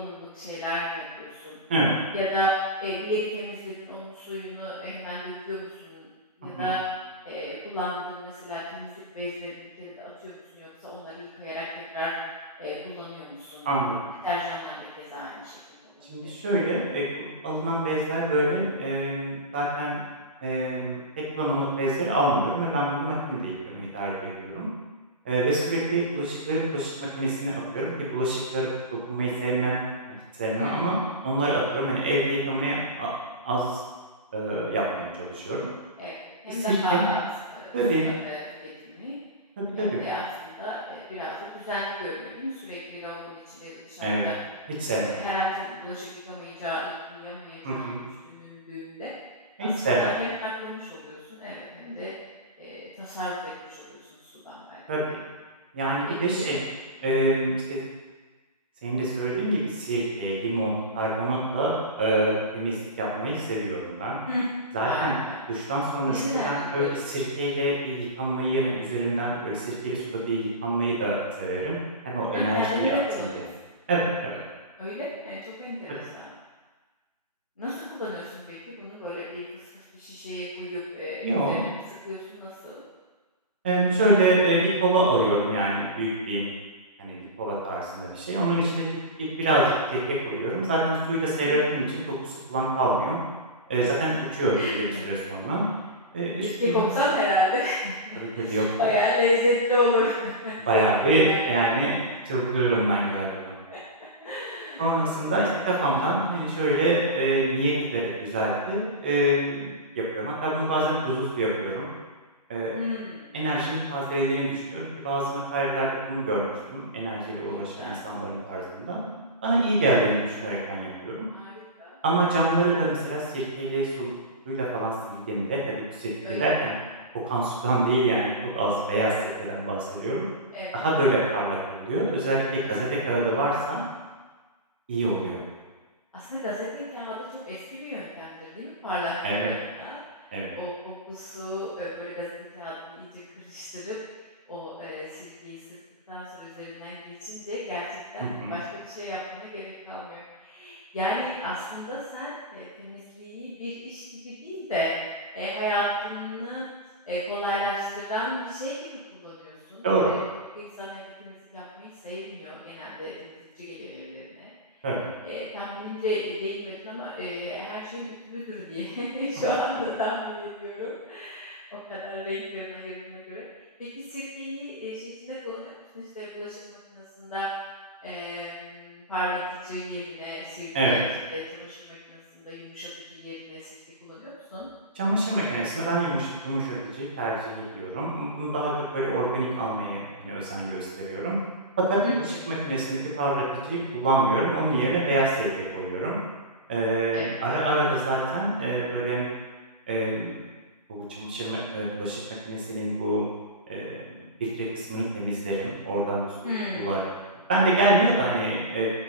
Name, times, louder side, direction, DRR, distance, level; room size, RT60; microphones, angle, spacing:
voice 1, 0.0-1.6 2.1-2.5 2.8-6.1 6.4-6.8 7.3-11.6 11.9-12.1 12.6-13.7 14.2-16.3 30.5-30.9 36.0-37.2 37.5-37.7 38.2-39.1 39.7-44.3 45.0-48.0 48.2-49.1 49.6-49.7 50.0-52.1 52.6-53.5 53.8-54.8 56.1-56.5 64.3-64.5 64.8-65.4 66.0-67.0 72.3-73.4 74.8-76.3 77.6-81.7 82.0-82.8 91.5-91.6 93.8-93.9 94.5-95.0 96.4-101.6 103.7-103.8 104.2-105.3 112.7-113.3 117.4-118.0 121.3-122.0 126.2-126.5 130.5-130.8 132.6-133.5 136.1-139.1 139.4-144.0 144.5-145.6 146.1-147.8 148.1-154.9 155.3-156.6 157.1-160.2 160.5-164.5 165.2-173.4 174.1-177.5 178.0-181.0 181.3-183.7 184.0-184.7 192.0-192.4 197.1-197.7 206.4-207.1, left 1 dB, 55° left, -8 dB, 1.7 m, -32 dB
voice 2, 16.1-20.0 20.4-21.0 21.4-24.7 25.2-28.7 29.1-33.1 33.4-33.8 34.3-35.7 36.5-37.0 37.7-38.1 39.6-40.0 44.0-44.3 44.8-45.1 47.6-48.0 49.6-50.1 54.9-55.2 55.7-56.6 57.0-57.8 58.8-64.2 64.7-65.2 65.5-71.8 72.0-73.0 73.9-74.4 81.2-81.6 83.6-86.5 87.0-88.9 89.2-93.2 93.7-95.7 96.1-96.5 96.7-96.9 98.1-98.6 100.7-102.0 102.3-103.5 104.8-109.7 109.9-111.9 112.5-112.8 113.3-119.1 119.4-121.3 122.0-124.1 124.4-126.7 127.2-130.3 130.7-133.8 134.9-135.4 139.2-139.5 140.3-140.5 148.2-148.6 159.8-160.2 164.8-165.1 180.7-181.0 184.9-191.4 191.8-192.0 192.5-196.2 196.7-199.3 199.9-200.4 200.9-202.2 202.4-203.3 203.7-204.0 204.4-206.3 206.7-207.0 207.5-208.9, right 1 dB, 15° right, -5 dB, 1.0 m, -26 dB
9.7 x 7.4 x 2.8 m, 1.3 s
figure-of-eight pair, 160°, 21 cm